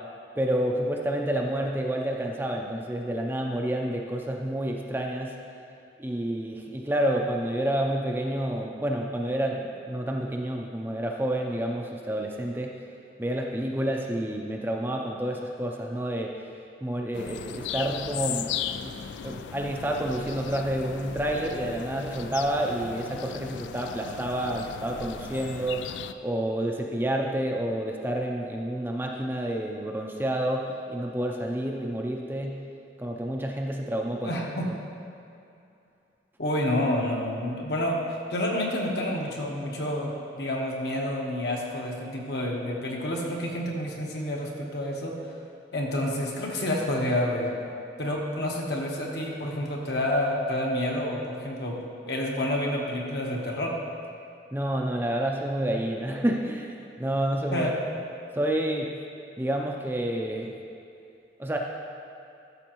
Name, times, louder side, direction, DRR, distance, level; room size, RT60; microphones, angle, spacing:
voice 1, 0.4-5.4 6.0-12.8 13.2-16.4 16.8-32.7 33.0-34.4 54.5-57.7 58.4-59.0 59.4-60.5 61.4-61.6, right 1 dB, 10° right, 0 dB, 0.5 m, -29 dB
sound 1, 17.1-26.1, left 8 dB, 85° left, 0.3 m, -37 dB
voice 2, 34.2-34.7 36.4-38.0 38.3-45.2 45.7-47.5 48.0-51.8 52.1-53.7 57.5-57.7, left 1 dB, 65° left, -2 dB, 1.2 m, -29 dB
13.5 x 6.4 x 3.0 m, 2.6 s
head